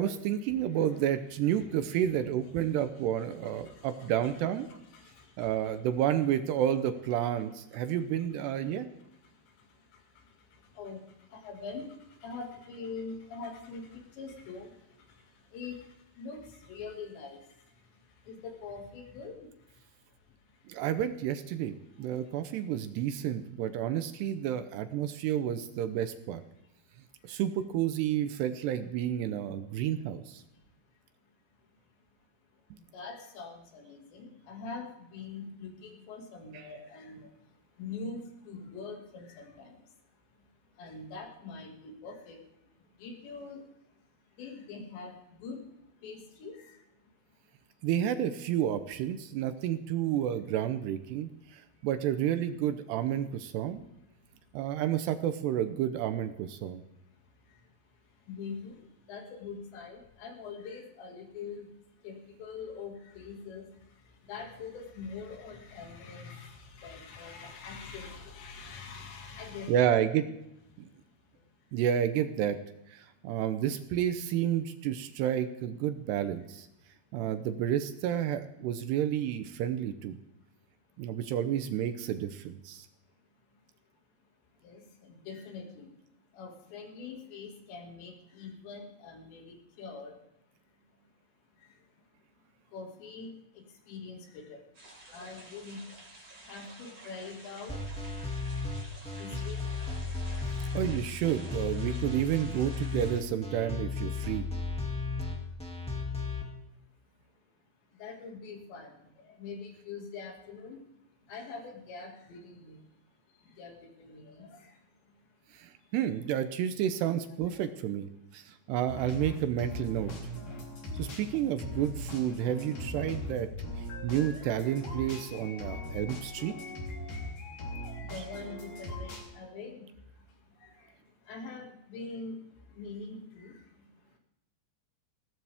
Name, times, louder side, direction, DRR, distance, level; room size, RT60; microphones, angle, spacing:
voice 1, 0.0-4.7 5.4-8.9 20.7-21.7 22.0-26.4 27.2-30.4 47.8-53.8 54.5-56.8 69.7-70.2 71.7-72.6 72.9-76.7 77.1-80.1 81.0-82.9 100.7-104.5 115.6-118.1 118.3-120.1 120.9-123.5 124.0-126.5, right 10 dB, 80° right, 10 dB, 2.8 m, -30 dB
voice 2, 3.4-4.4 4.7-5.7 7.7-7.9 8.7-20.8 21.8-22.7 26.5-26.7 27.2-27.4 31.2-31.4 31.6-31.8 32.5-47.1 47.4-47.5 47.8-47.9 51.4-51.9 52.3-52.4 53.6-53.9 54.2-55.0 56.9-69.9 70.7-71.7 80.9-81.0 83.5-83.6 84.6-86.0 86.3-90.2 90.7-91.1 91.5-92.3 92.7-96.0 96.4-98.8 99.1-100.8 105.3-105.5 106.0-106.1 107.8-113.0 113.3-116.0 117.5-117.7 118.4-118.7 120.8-121.0 124.0-124.1 125.6-125.9 126.4-126.5 127.1-134.2, left 4 dB, 80° left, 2 dB, 4.5 m, -45 dB
sound 1, 94.7-103.2, right 2 dB, 35° right, 5.7 m, -50 dB
sound 2, 97.7-106.4, left 3 dB, 5° left, 0.6 m, -35 dB
sound 3, 118.9-129.2, left 1 dB, 50° left, 5.0 m, -40 dB
19.5 x 17.5 x 3.6 m, 0.85 s
omnidirectional pair, 5.1 m